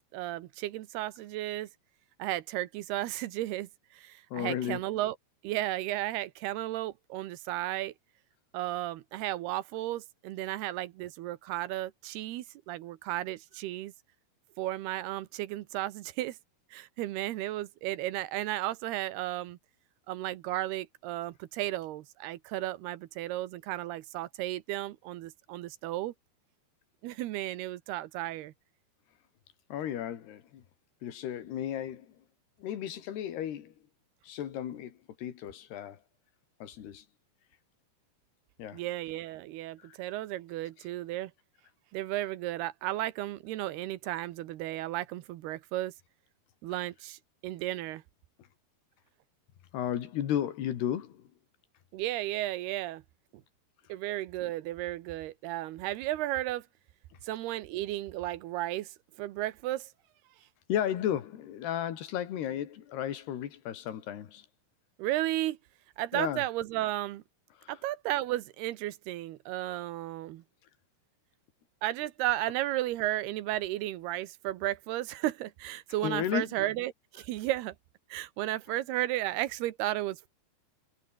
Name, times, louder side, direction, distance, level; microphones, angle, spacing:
voice 1, 0.1-1.7 2.2-5.2 5.4-7.9 8.5-13.9 14.6-16.4 16.7-19.6 20.1-26.1 27.0-28.5 38.7-41.3 41.9-45.9 46.6-48.0 51.9-53.0 53.9-56.6 57.2-59.9 65.0-65.6 66.0-67.2 67.7-70.4 71.8-77.7 78.1-80.3, right 15 dB, 85° right, 3.1 m, -34 dB
voice 2, 4.3-4.8 29.7-30.6 31.0-32.2 32.6-33.7 34.2-36.0 36.6-37.0 38.6-38.8 39.8-40.0 49.7-51.3 60.7-64.5 66.1-66.4 67.6-67.8 76.0-76.5, left 10 dB, 85° left, 4.3 m, -34 dB
omnidirectional pair, 4.6 m